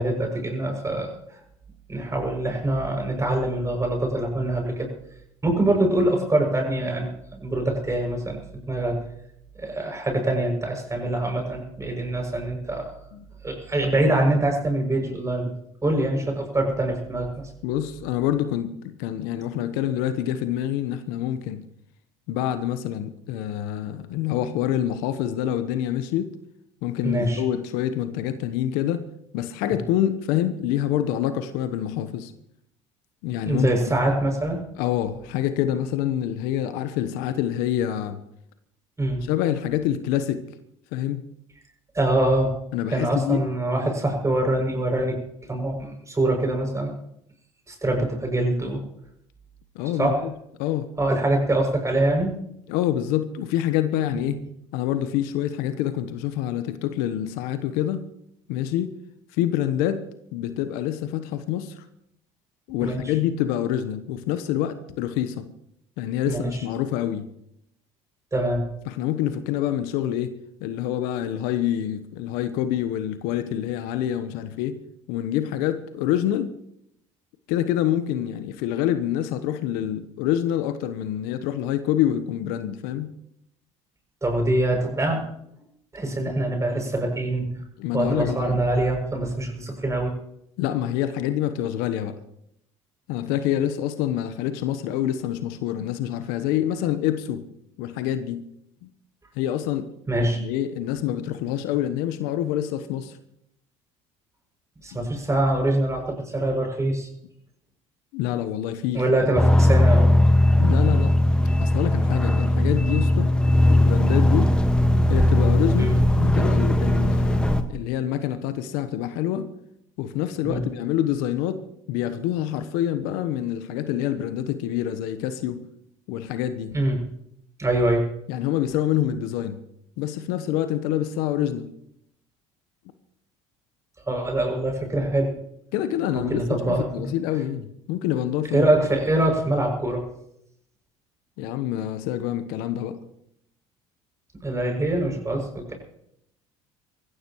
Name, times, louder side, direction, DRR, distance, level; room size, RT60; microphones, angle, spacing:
voice 1, 0.0-1.4 1.9-4.9 5.4-8.4 8.7-9.0 9.6-12.9 13.4-15.5 15.8-17.5 27.0-27.4 33.5-34.7 39.0-39.2 41.9-42.5 42.9-45.2 45.5-46.9 47.7-48.8 50.0-50.2 51.0-52.4 54.1-54.5 62.8-63.1 66.2-66.6 68.3-68.7 84.2-85.2 85.9-87.6 87.9-90.1 100.1-100.4 104.8-107.1 108.9-110.1 115.8-116.0 120.4-120.6 126.7-127.0 127.6-128.0 134.1-135.3 136.3-137.1 138.5-140.0 144.4-145.7, right 1 dB, 20° right, 2 dB, 7.1 m, -24 dB
voice 2, 17.6-21.6 22.3-26.3 26.8-29.0 29.3-32.3 33.2-33.7 34.8-38.2 39.3-40.4 40.9-41.2 42.7-43.4 49.7-50.3 50.6-50.9 52.7-54.4 54.7-58.0 58.5-58.9 59.4-60.0 60.3-61.7 62.7-65.5 66.0-67.3 68.9-70.3 70.6-74.8 75.1-76.5 77.5-83.1 87.8-88.6 90.6-92.2 93.1-97.4 97.8-98.4 99.4-99.9 100.4-103.2 108.1-109.0 110.6-111.1 111.6-113.3 113.7-114.5 115.1-115.9 116.2-119.5 120.0-121.6 121.9-125.6 126.1-126.7 128.3-129.6 130.0-131.7 135.7-138.7 141.4-143.0, left 11 dB, 70° left, 11 dB, 1.2 m, -26 dB
sound 1, 109.4-117.6, left 1 dB, 5° left, 1.6 m, -18 dB
24.5 x 15.0 x 3.1 m, 0.74 s
hypercardioid pair, 70°, 16 cm